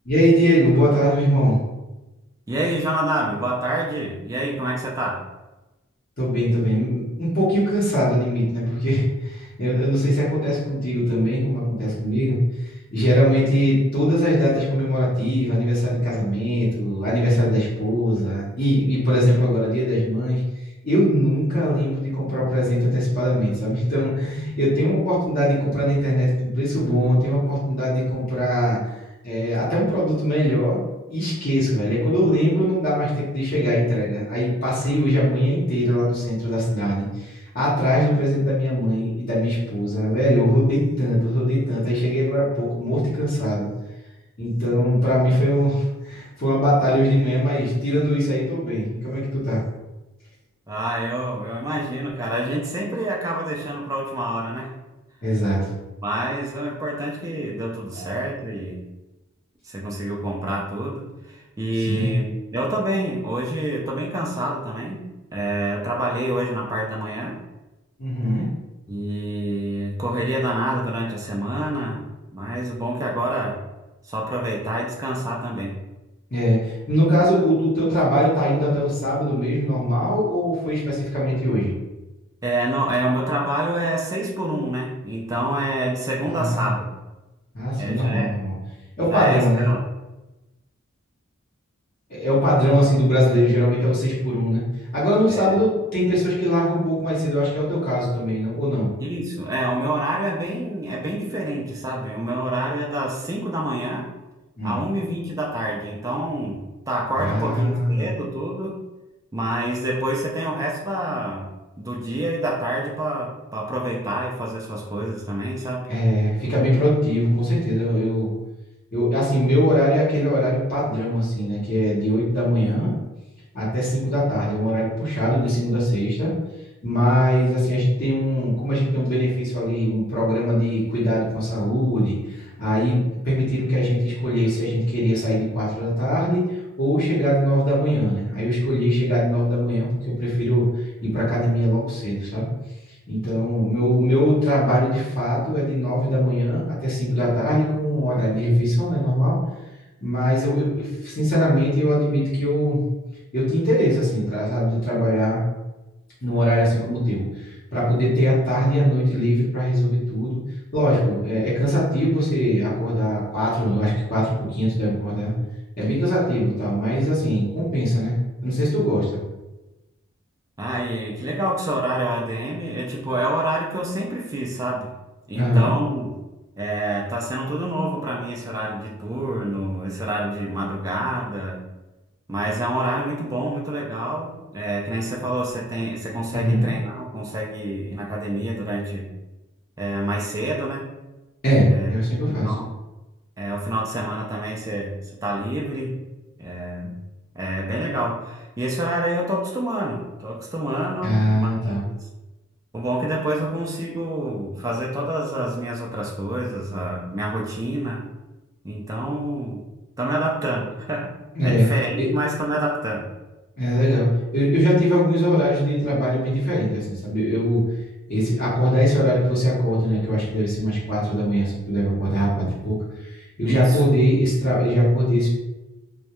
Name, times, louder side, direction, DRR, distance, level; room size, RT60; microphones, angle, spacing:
voice 1, 0.0-1.6 6.2-12.4 12.9-20.4 20.8-28.8 29.2-30.8 31.1-43.7 44.4-49.6 55.2-55.6 57.9-58.0 61.9-62.1 68.0-68.5 76.3-81.7 86.3-86.7 87.5-88.5 89.0-89.7 92.1-94.6 94.9-98.9 104.6-104.8 107.2-108.1 115.9-118.3 118.9-122.9 123.5-126.3 126.8-136.4 136.8-140.7 141.0-142.5 143.1-149.4 150.0-152.8 153.3-155.4 156.2-160.4 160.7-165.3 165.8-169.2 175.3-175.7 186.3-186.7 191.4-192.5 201.0-201.8 211.3-211.6 212.0-212.1 213.6-214.1 214.3-217.6 218.1-222.8 223.0-225.3, equal, 40° left, -8 dB, 0.7 m, -21 dB
voice 2, 2.5-5.2 50.7-54.7 56.0-58.8 59.6-67.4 68.9-72.0 72.3-73.6 74.0-75.8 82.4-86.9 87.8-88.3 89.1-89.8 95.3-95.5 99.0-104.1 104.6-108.8 109.3-111.5 111.8-115.9 170.6-174.9 175.3-176.1 176.6-181.7 182.3-189.1 189.8-190.9 191.6-191.9 192.2-192.7 193.4-195.9 196.4-197.0 197.3-201.9 202.7-208.0 208.6-209.6 210.0-211.1 211.4-213.1 223.4-223.9, right 1 dB, 15° right, -1 dB, 0.3 m, -27 dB
2.2 x 2.1 x 2.8 m, 1.0 s
head